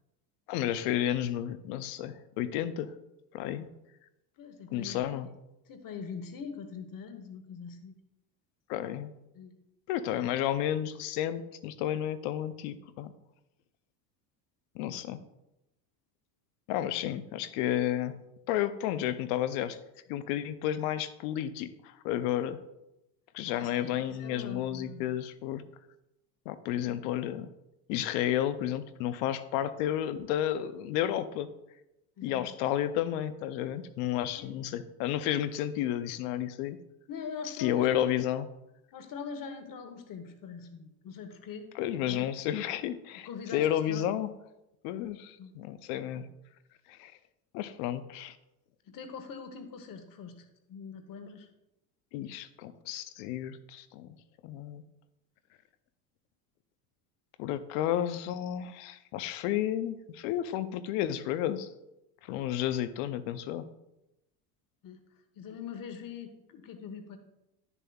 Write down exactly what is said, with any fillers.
Ah, mas acho que foi anos, no- não sei, oitenta, para aí, Pois, tem para aí, começaram, tem para aí vinte e cinco ou trinta anos, uma coisa assim. para aí. Então é mais ou menos recente, mas também não é tão antigo, pá. Não sei. Ah, mas sim, acho que é. Pá, eu, pronto, já como estava a dizer, acho que fiquei um bocadinho depois mais político agora, porque já Ah, não é sim, isso é bem as verdade. músicas, porque, pá, por exemplo, olha, Israel, por exemplo, tipo, não faz parte da, Eu- da, da Europa. E a Exato. Austrália também, estás a ver? Tipo, não acho, não sei. Ah, não fez muito sentido adicionar isso aí. Não, a Se é Austrália o já, Eurovisão, a Austrália já entra há alguns tempos, parece-me. Não sei porquê. pois, mas não sei porquê. Um Se é convidado especial. Eurovisão, pois, não sei mesmo. Mas pronto. Então, e qual foi o último concerto que foste? Ainda te lembras? Isto, concerto, concerto. Por acaso, acho que foi, foi, foram portugueses, por acaso. Foram os de Azeitona, penso eu. É. Eu também uma vez vi, o que é que eu vi? Pá?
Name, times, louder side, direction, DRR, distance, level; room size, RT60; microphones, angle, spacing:
voice 1, 0.5-2.9 3.3-3.7 4.7-5.3 8.7-9.1 9.9-13.1 14.7-15.2 16.7-18.2 18.5-19.8 20.1-22.6 23.3-25.6 26.5-27.5 27.9-31.5 32.2-36.8 37.6-38.5 41.8-44.3 44.8-46.3 46.9-47.1 47.5-48.4 52.1-54.1 54.4-54.8 57.4-61.7 62.2-63.7, left 11 dB, 70° left, 12 dB, 0.7 m, -32 dB
voice 2, 4.4-5.2 5.7-8.0 9.3-9.6 23.4-25.1 32.2-32.4 34.4-34.7 37.1-38.1 38.9-41.7 42.1-42.2 43.2-44.1 45.4-45.5 48.8-51.5 64.8-65.0 65.3-67.2, left 6 dB, 45° left, 7 dB, 1.1 m, -43 dB
10.5 x 6.9 x 2.3 m, 0.91 s
supercardioid pair, 115°, 48 cm